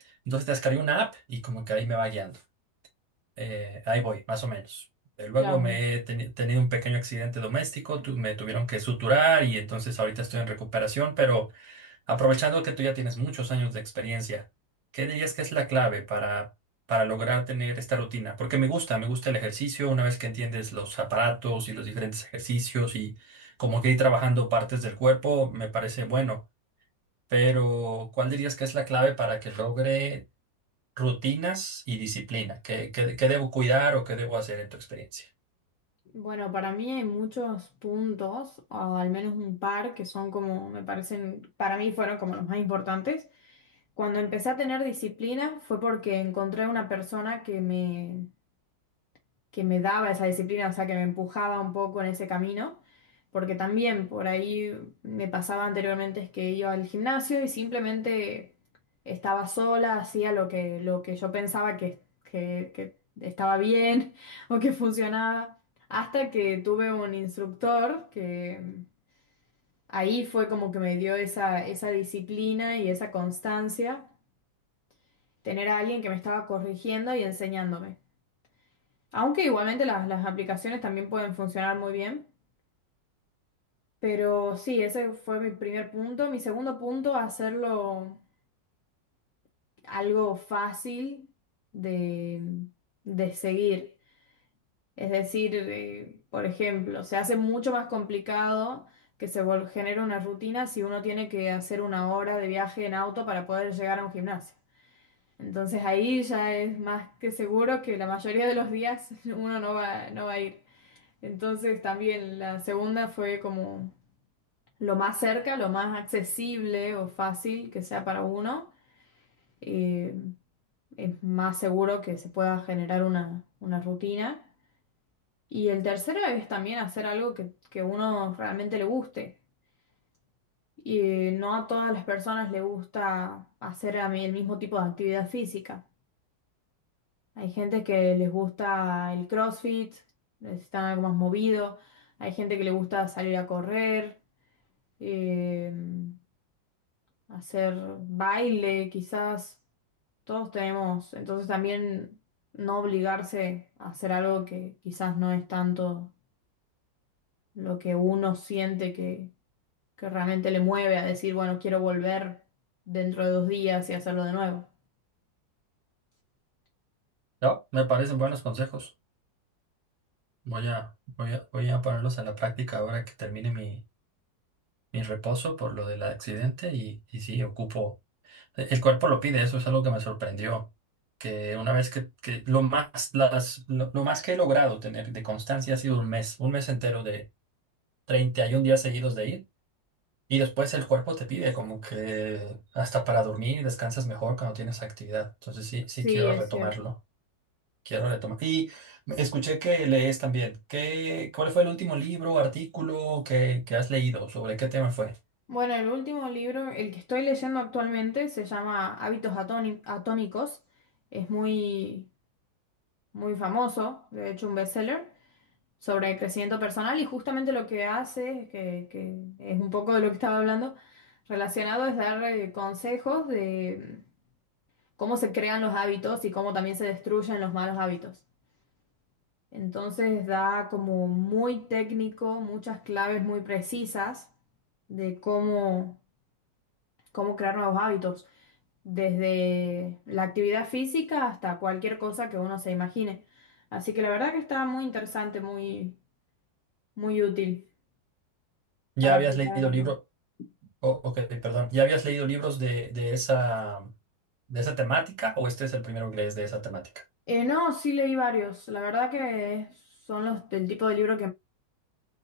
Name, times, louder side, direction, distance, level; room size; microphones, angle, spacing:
voice 1, 0.3-2.4 3.4-4.8 5.2-14.4 14.9-16.5 16.9-26.4 27.3-30.2 31.0-35.3 167.4-168.9 170.5-170.9 171.2-173.8 174.9-177.9 178.3-180.7 181.2-187.2 188.1-189.4 190.3-197.0 197.8-205.1 249.0-250.0 250.8-253.9 254.5-257.0, right 3 dB, 60° right, 1.5 m, -27 dB
voice 2, 5.4-5.8 36.1-43.6 44.0-48.3 49.5-52.8 53.3-58.5 59.1-62.0 62.3-65.5 65.9-68.8 69.9-74.1 75.4-77.9 79.1-82.2 84.0-88.2 89.9-91.3 91.7-92.7 93.1-93.9 95.0-98.9 99.2-104.5 105.4-110.6 111.2-113.9 114.8-118.7 119.6-120.3 121.0-124.4 125.5-129.3 130.8-135.8 137.4-140.0 140.4-144.2 145.0-146.1 147.3-149.5 150.3-152.2 152.6-156.1 157.6-159.3 160.0-162.4 162.9-164.6 196.0-196.7 205.5-210.6 211.1-212.0 213.1-215.1 215.8-224.0 225.0-228.2 229.5-234.3 234.9-236.0 237.1-238.2 238.8-245.9 247.0-247.6 249.0-249.9 250.4-250.5 257.3-259.7 260.1-261.3, left 6 dB, 65° left, 0.8 m, -29 dB
4.0 x 2.6 x 2.6 m
omnidirectional pair, 2.1 m